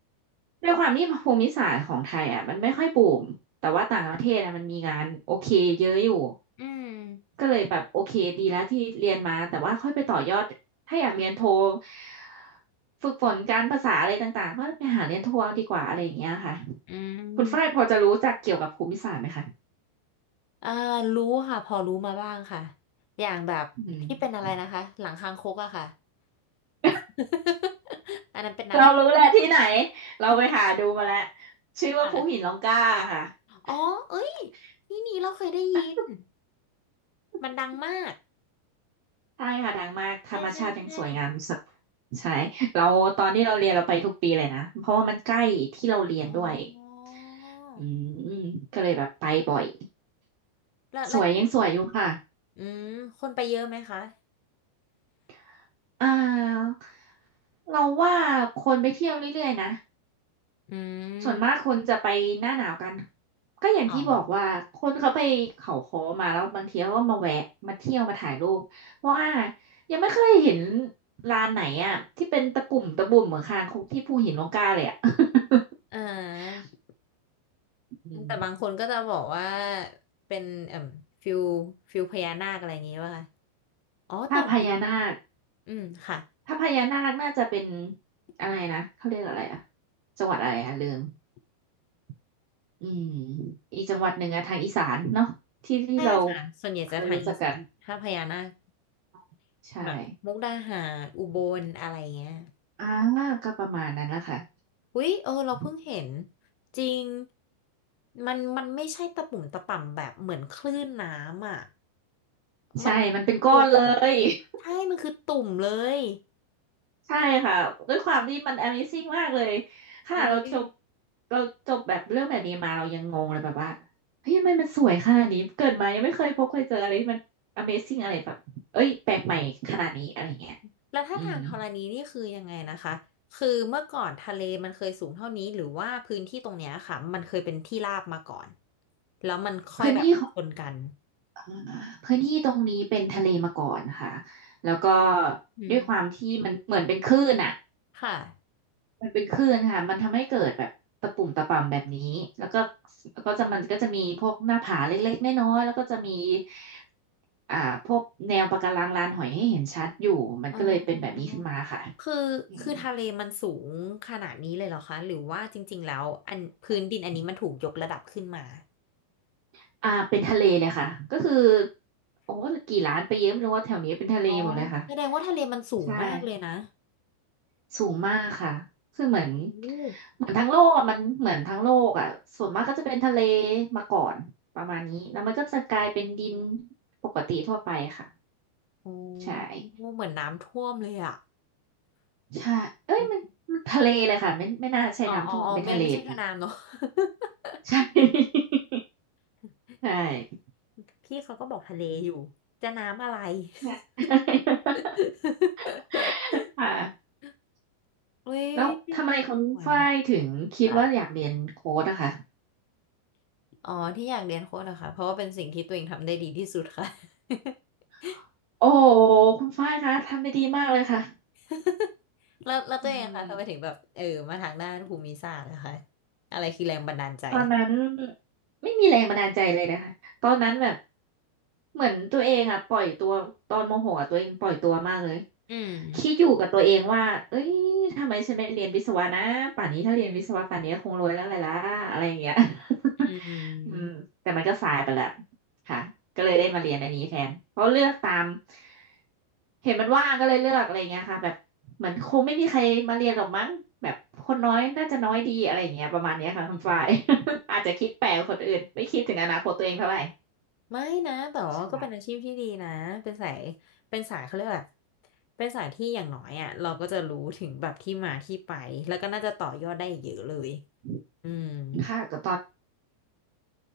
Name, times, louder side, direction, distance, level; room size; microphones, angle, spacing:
voice 1, 0.6-3.4 3.6-6.3 7.4-10.5 10.9-12.5 13.0-16.7 17.4-19.4 23.8-24.1 26.8-26.9 28.7-31.5 31.8-33.3 39.4-41.6 42.1-46.7 47.1-49.7 51.1-52.2 56.0-56.9 57.7-59.8 61.2-63.0 63.6-69.5 69.9-70.9 71.2-75.6 76.3-76.6 78.1-78.3 84.3-85.2 86.5-88.0 88.4-89.6 90.2-91.1 92.8-95.3 95.6-96.3 97.0-97.5 99.7-100.0 102.8-104.5 112.7-114.4 117.1-120.7 121.3-123.7 124.2-127.2 127.6-128.3 128.7-130.5 131.2-131.5 139.8-140.2 141.5-145.4 145.7-147.5 149.0-150.7 151.0-152.7 153.3-156.8 157.5-161.9 169.5-171.7 172.3-174.8 175.9-176.2 177.7-178.6 179.0-179.5 179.9-180.0 180.3-184.3 184.6-186.6 187.1-188.1 189.2-189.6 192.3-193.2 193.5-196.0 197.7-198.8 199.8-200.2 201.9-202.0 203.6-203.8 204.1-204.8 205.9-206.3 206.6-206.9 208.6-212.2 218.0-218.2 218.6-221.1 222.8-223.3 227.3-228.1 228.6-230.8 231.8-235.2 235.9-245.1 245.7-245.9 246.2-248.8 249.6-251.3 251.8-260.1 270.8-271.0 271.7-272.4, right 7 dB, 80° right, 2.1 m, -25 dB
voice 2, 6.6-7.2 16.9-17.6 20.6-22.7 23.2-23.7 24.2-25.9 27.5-28.9 32.0-32.2 33.5-34.5 34.9-36.2 37.4-38.1 40.3-41.2 46.3-47.9 50.9-51.7 52.6-54.1 60.7-61.4 63.9-64.3 75.9-76.7 78.1-79.9 80.3-83.3 84.1-84.7 85.7-86.2 96.0-97.4 97.9-98.5 99.8-102.5 104.9-106.3 106.7-107.3 108.2-111.6 112.8-113.0 113.5-113.7 114.6-116.2 120.2-120.7 130.9-133.0 133.3-138.5 139.2-140.0 140.4-140.9 145.6-145.9 148.0-148.3 160.5-161.5 162.0-168.6 174.3-176.7 179.4-180.0 186.3-186.5 188.9-191.2 193.0-193.1 195.1-197.9 199.4-199.8 201.1-202.3 202.6-203.8 204.7-206.5 207.2-207.3 208.3-209.1 209.5-209.9 210.7-210.8 213.6-217.5 218.0-218.2 221.5-221.9 222.5-225.8 226.3-227.5 235.5-236.0 243.0-243.9 256.5-256.8 260.7-263.5 263.9-264.6 265.4-270.6 271.2-271.8, left 11 dB, 85° left, 2.4 m, -32 dB
7.6 x 4.2 x 3.1 m
omnidirectional pair, 5.2 m